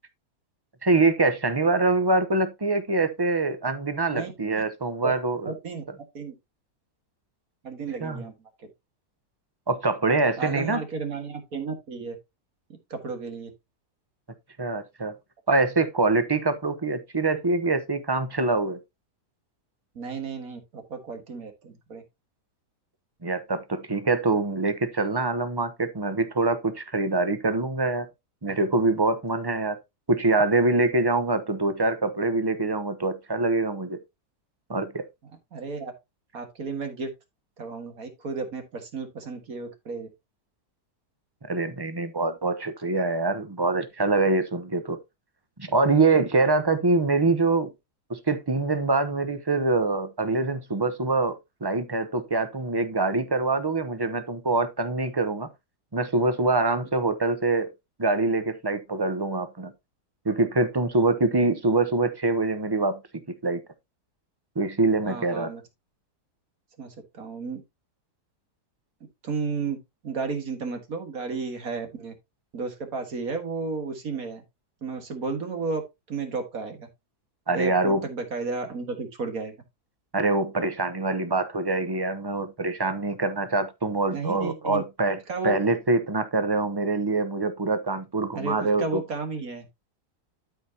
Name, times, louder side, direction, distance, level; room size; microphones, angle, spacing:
voice 1, 0.8-5.5 8.0-8.2 9.7-10.8 14.6-15.1 15.5-18.8 23.2-28.1 28.4-29.8 30.1-34.0 34.7-35.1 41.4-45.0 45.6-47.7 48.1-55.5 55.9-57.7 58.0-59.7 60.2-63.0 63.4-63.6 64.6-65.5 77.5-78.0 80.1-85.2 85.4-89.0, right 3 dB, 25° right, 0.6 m, -24 dB
voice 2, 4.1-4.6 5.0-5.1 5.5-5.8 6.1-6.3 7.6-8.3 8.6-8.7 10.4-12.2 12.9-13.5 20.0-22.0 35.5-35.9 36.3-37.1 37.6-40.1 65.1-65.6 66.8-67.6 69.2-69.8 70.0-72.1 72.5-74.4 74.8-75.8 76.1-76.9 77.5-79.5 84.1-84.8 85.3-85.6 88.3-89.7, right 4 dB, 60° right, 2.1 m, -33 dB
12.5 x 5.0 x 2.8 m
omnidirectional pair, 1.7 m